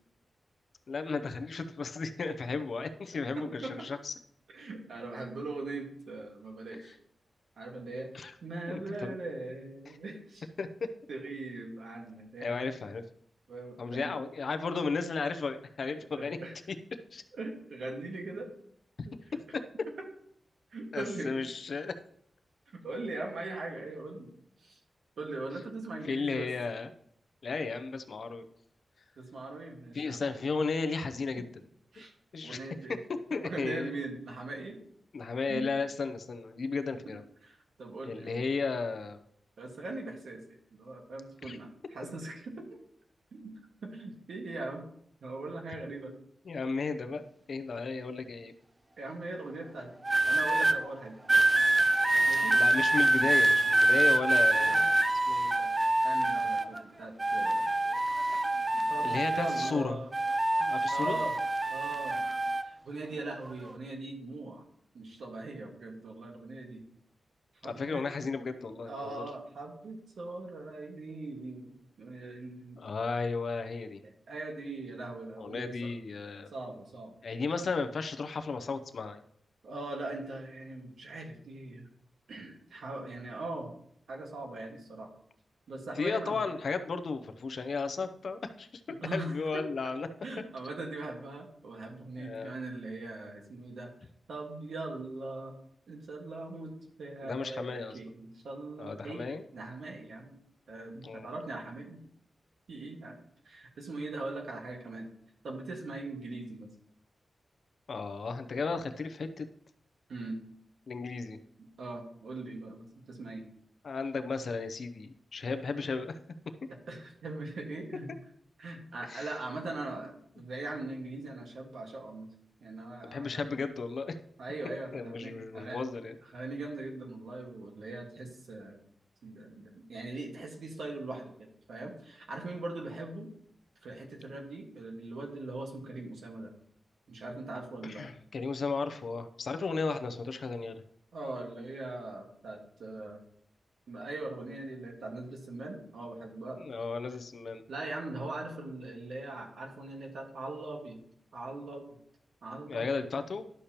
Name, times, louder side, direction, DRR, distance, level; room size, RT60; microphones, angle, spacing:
voice 1, 0.9-4.1 6.7-6.8 8.1-8.3 8.7-9.1 10.6-10.9 12.4-13.0 13.8-16.4 17.1-17.2 19.0-19.1 19.5-19.6 20.9-21.9 26.0-26.9 27.4-28.4 29.9-31.6 32.0-32.1 32.3-32.6 33.3-33.9 35.1-37.2 38.0-39.2 41.4-41.6 46.4-47.2 47.5-48.5 52.5-54.9 55.3-55.5 59.0-59.9 60.6-61.2 67.6-69.2 72.8-74.0 75.4-76.5 77.2-79.2 86.0-90.1 92.2-92.5 97.2-98.0 98.8-99.4 101.0-101.3 107.9-109.5 110.9-111.4 113.8-116.2 119.1-119.3 123.0-124.2 124.9-126.2 137.8-140.8 146.6-147.6 152.7-153.5, left 4 dB, 50° left, 8 dB, 0.6 m, -34 dB
voice 2, 3.4-3.9 4.5-7.0 7.6-8.1 8.4-10.5 11.1-12.8 13.5-14.1 16.1-16.5 17.3-18.5 19.1-19.4 20.7-21.3 22.7-24.3 24.6-24.8 25.2-26.5 29.2-30.3 31.4-31.5 31.9-32.1 32.4-33.0 33.4-34.8 35.5-35.7 37.0-37.1 37.4-38.4 39.6-42.8 43.3-43.5 43.8-44.8 45.2-46.1 47.0-47.1 49.0-49.9 50.3-51.2 52.3-52.6 54.5-54.8 55.6-55.7 56.0-57.7 58.7-60.1 60.9-61.3 61.7-62.2 62.6-64.6 64.9-66.9 67.6-68.0 68.9-72.8 74.0-75.9 76.5-77.2 79.6-81.9 82.3-83.7 84.1-85.1 85.7-86.4 89.0-89.9 90.2-93.9 94.3-95.5 95.9-99.2 99.5-100.3 100.7-102.0 102.7-103.2 103.4-105.1 105.4-106.7 110.1-110.4 111.8-113.5 116.9-118.1 118.6-122.3 122.6-123.4 124.4-125.8 126.3-128.8 129.2-133.3 133.8-136.5 137.1-138.0 141.1-143.2 143.9-146.6 147.7-151.0 151.3-152.0 152.4-152.9, right 2 dB, 75° right, 1 dB, 1.6 m, -41 dB
sound 1, 50.0-50.8 51.3-56.8 57.2-59.8 60.1-62.6 63.4-63.7, right 2 dB, 20° right, 0.3 m, -26 dB
11.5 x 6.6 x 2.9 m, 0.68 s
wide cardioid pair, 170°, 0 cm